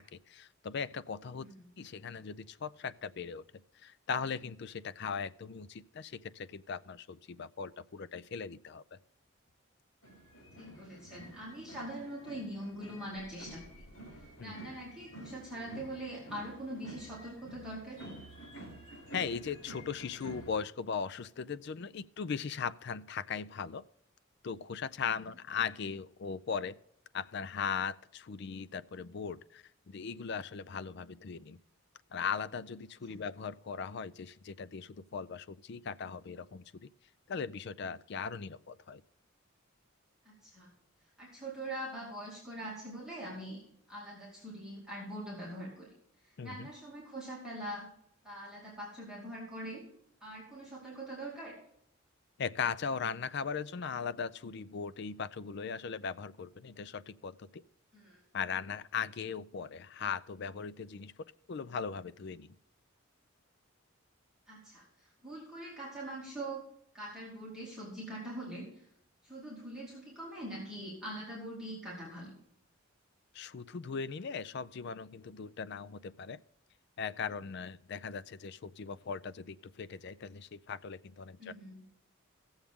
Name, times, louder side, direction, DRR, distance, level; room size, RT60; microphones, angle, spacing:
voice 1, 0.0-1.5 1.8-3.4 3.8-9.0 14.4-14.5 19.1-23.8 24.4-26.8 27.1-31.6 32.1-36.6 37.3-39.0 46.4-46.7 52.4-57.6 58.3-61.1 61.5-62.5 73.3-76.4 77.0-81.5, left 6 dB, 55° left, 15 dB, 0.4 m, -39 dB
sound 1, 10.0-20.5, right 1 dB, 75° left, 4.5 m, -50 dB
voice 2, 10.6-13.8 14.4-18.2 33.1-33.2 40.2-40.7 41.2-45.9 46.2-47.9 48.2-49.8 50.2-51.6 57.9-58.2 64.5-66.6 66.9-68.9 69.2-72.3 81.4-81.8, right 1 dB, 5° right, -7 dB, 2.5 m, -43 dB
16.5 x 7.2 x 3.6 m, 0.73 s
head